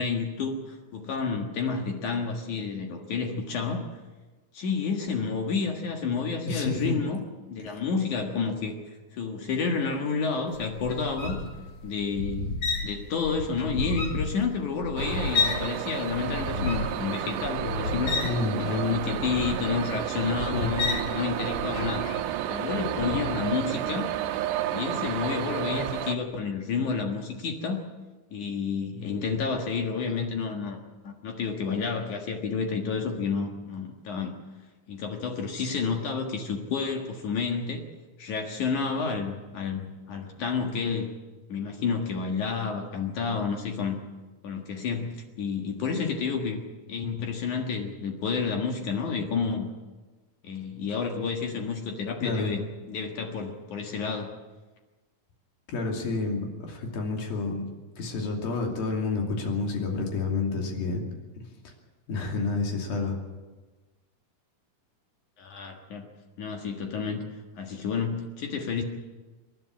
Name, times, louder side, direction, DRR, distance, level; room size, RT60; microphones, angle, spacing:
voice 1, 0.0-3.8 4.5-8.8 9.1-11.4 11.8-12.6 12.8-18.2 18.7-22.1 22.5-24.1 24.7-27.8 28.3-34.4 34.9-37.8 38.2-41.1 41.5-44.0 44.4-46.6 46.9-49.7 50.4-52.6 52.9-54.3 65.4-66.0 66.4-67.3 67.6-68.8, left 5 dB, 65° left, 2 dB, 3.0 m, -30 dB
voice 2, 6.5-7.0 7.7-7.8 18.2-19.0 20.5-20.7 52.2-52.5 55.7-57.7 58.0-61.0 61.4-61.7 62.1-63.1, left 3 dB, 85° left, 1 dB, 4.6 m, -29 dB
sound 1, 10.5-15.7 16.0-22.5 22.9-23.3, left 3 dB, 45° left, 2.8 m, -32 dB
sound 2, 15.0-26.2, right 11 dB, 75° right, 2.3 m, -31 dB
27.0 x 11.5 x 8.5 m, 1.2 s
omnidirectional pair, 4.0 m